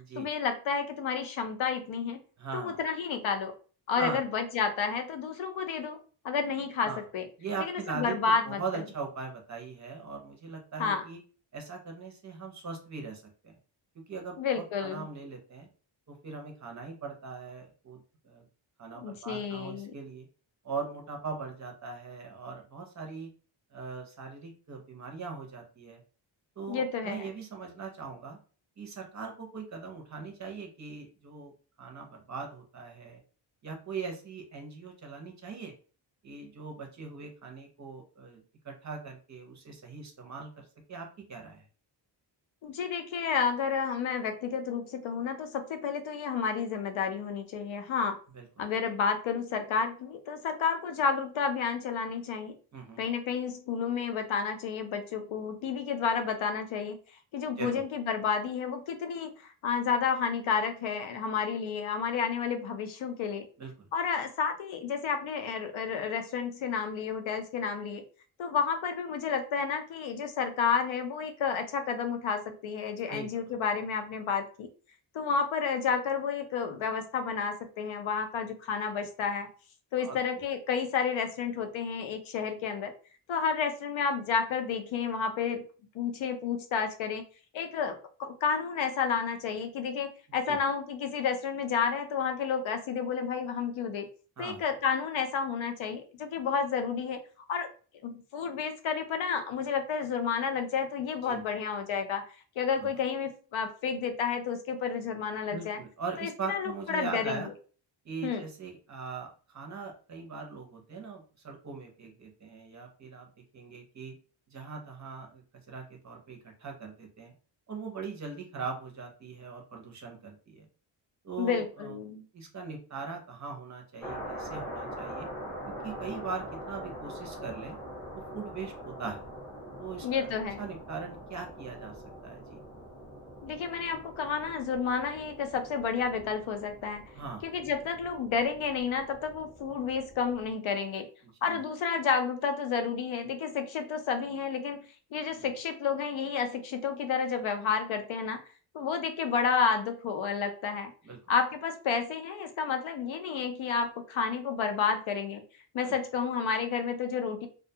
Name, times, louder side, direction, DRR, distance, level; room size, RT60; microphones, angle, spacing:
voice 1, 0.2-2.2 2.5-3.5 3.9-6.0 6.2-7.3 7.6-8.6 10.8-11.0 14.4-15.1 19.0-19.9 26.7-27.3 42.6-48.1 48.6-52.5 53.0-57.0 57.3-63.5 63.9-68.0 68.4-74.7 75.1-79.5 79.9-82.9 83.3-85.6 85.9-87.2 87.5-94.1 94.4-97.2 97.5-97.7 98.0-102.2 102.6-105.8 106.2-107.5 108.2-108.4 121.4-122.2 130.0-130.6 133.4-137.0 137.4-141.1 141.4-144.8 145.1-148.4 148.7-150.9 151.3-155.4 155.7-157.5, left 6 dB, 75° left, 7 dB, 0.6 m, -31 dB
voice 2, 2.4-2.8 4.0-4.2 6.8-7.0 7.4-8.2 8.4-11.2 11.5-13.6 14.1-15.7 16.1-18.0 18.2-18.4 18.8-20.3 20.6-23.3 23.7-26.0 26.6-28.4 28.8-31.5 31.8-33.2 33.6-35.7 36.2-41.6 48.3-48.5 52.7-53.0 57.6-57.8 63.6-63.9 73.1-73.3 80.0-80.2 90.5-90.6 94.4-94.6 101.3-101.4 102.8-102.9 105.5-107.5 108.0-113.3 113.5-114.1 114.5-117.3 117.7-120.7 121.2-122.0 122.3-125.3 125.7-127.8 128.3-129.2 129.8-130.3 130.6-132.0 132.2-132.6 137.1-137.5 141.2-141.6 145.3-145.5 151.0-151.2 155.8-155.9, right 5 dB, 35° right, 2 dB, 0.5 m, -40 dB
sound 1, 124.0-140.5, equal, 5° left, 0.7 m, -44 dB
2.4 x 2.2 x 2.6 m, 0.38 s
wide cardioid pair, 170°, 48 cm